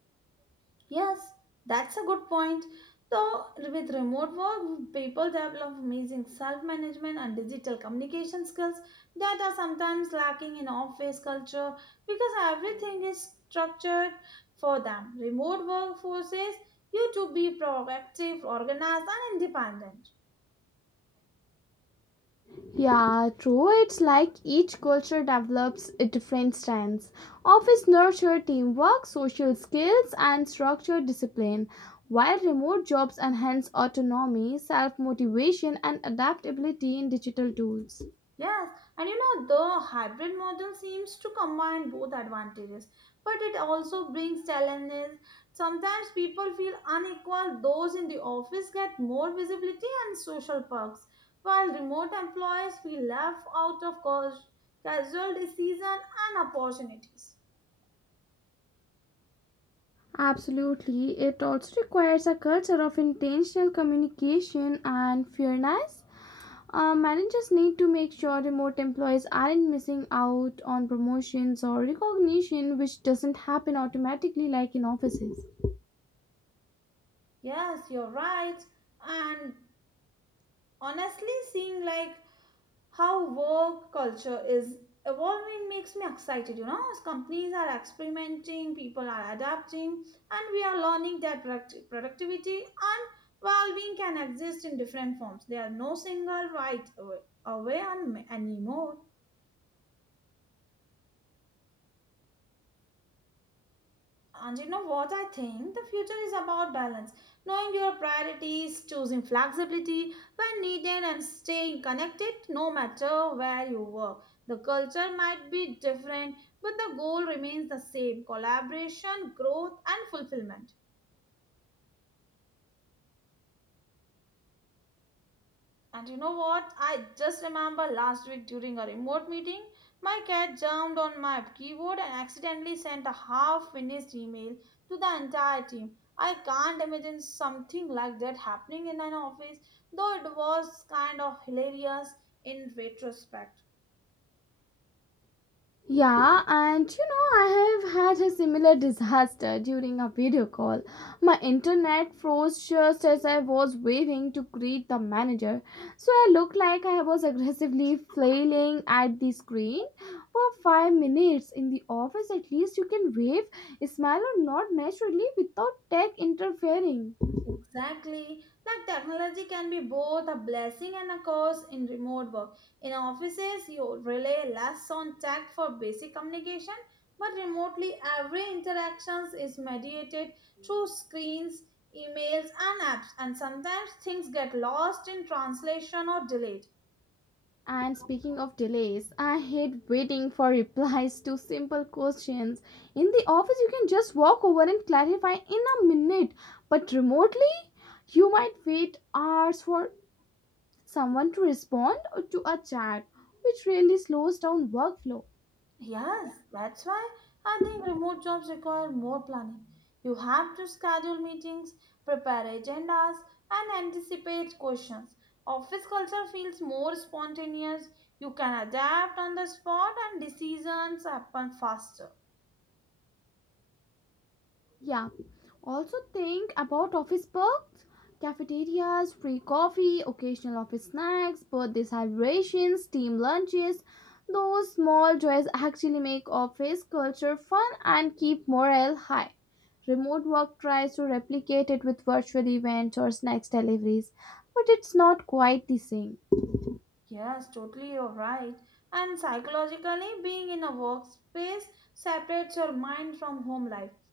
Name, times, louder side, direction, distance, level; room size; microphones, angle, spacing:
voice 1, 0.9-1.3 1.7-16.6 16.9-20.0 38.4-51.0 51.4-54.5 54.8-57.3 77.4-78.6 79.0-79.6 80.8-82.2 82.9-97.2 97.4-99.0 104.3-120.7 125.9-134.6 134.9-139.6 139.9-142.2 142.4-143.5 167.5-176.9 177.2-181.6 181.9-186.6 187.9-188.1 205.8-209.7 210.0-211.7 212.1-215.1 215.5-217.9 218.2-222.1 247.1-248.6 248.9-251.7 252.0-253.9, right 2 dB, 10° right, 1.3 m, -32 dB
voice 2, 22.6-38.1 60.2-75.7 145.9-167.6 187.7-199.9 200.9-203.0 203.4-205.2 224.8-225.1 225.7-227.6 228.2-239.3 239.9-246.8, left 3 dB, 10° left, 0.5 m, -26 dB
4.5 x 4.4 x 2.7 m
hypercardioid pair, 45°, 39 cm